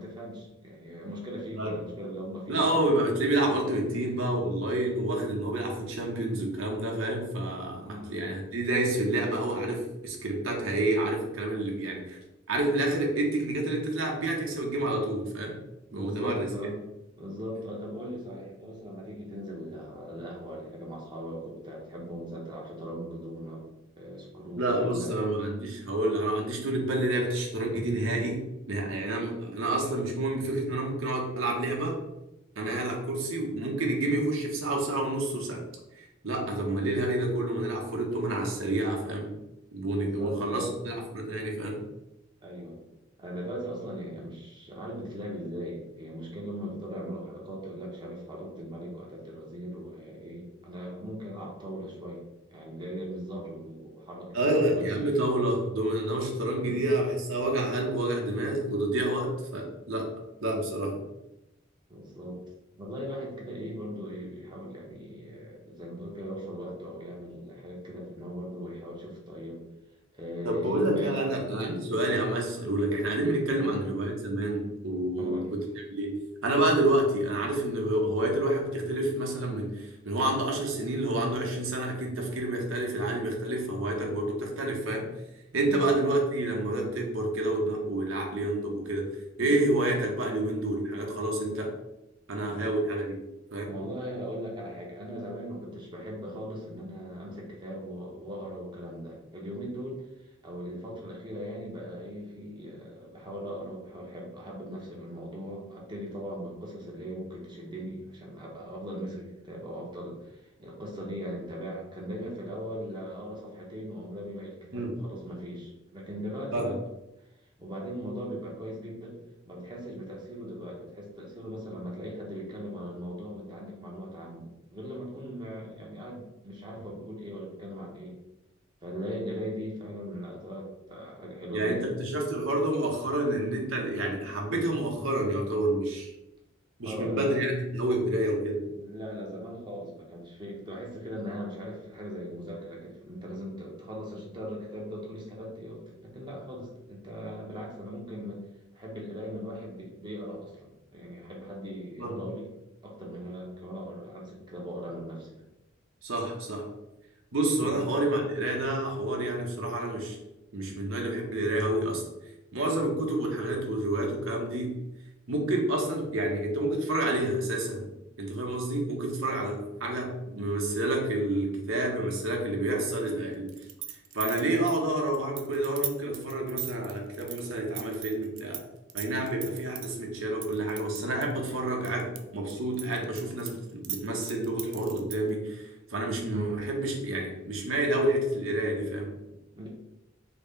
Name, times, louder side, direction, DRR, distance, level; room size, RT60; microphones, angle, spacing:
voice 1, 0.0-2.7 7.7-8.1 15.9-16.8 17.2-23.7 24.0-25.2 40.0-40.8 42.4-42.9 43.2-52.2 52.5-54.9 56.6-56.8 61.9-62.4 62.8-69.6 70.1-71.3 73.6-73.8 75.2-75.4 85.7-85.8 89.4-89.5 92.5-92.7 93.7-116.8 117.6-119.2 119.5-128.1 128.8-131.9 136.8-137.4 138.6-148.5 148.7-152.5 152.8-155.3 157.6-157.9 189.5-189.7, equal, 25° right, -3 dB, 0.8 m, -39 dB
voice 2, 2.5-12.2 12.5-15.6 15.9-16.5 24.6-32.0 32.6-35.7 36.0-39.3 39.7-41.8 54.3-60.1 60.4-61.0 70.4-85.1 85.5-89.1 89.4-91.7 92.3-93.2 93.5-93.7 114.7-114.9 116.5-116.7 131.5-136.1 136.8-138.6 152.0-152.2 156.0-156.7 157.3-160.2 160.5-162.0 162.5-164.7 165.3-167.8 168.2-173.5 174.1-178.6 178.9-189.1, right 1 dB, 90° right, 1 dB, 0.8 m, -29 dB
sound 1, 173.5-178.6 178.9-179.9 180.4-182.2 182.5-185.3, right 11 dB, 65° right, 0.4 m, -37 dB
3.9 x 2.2 x 3.6 m, 0.93 s
head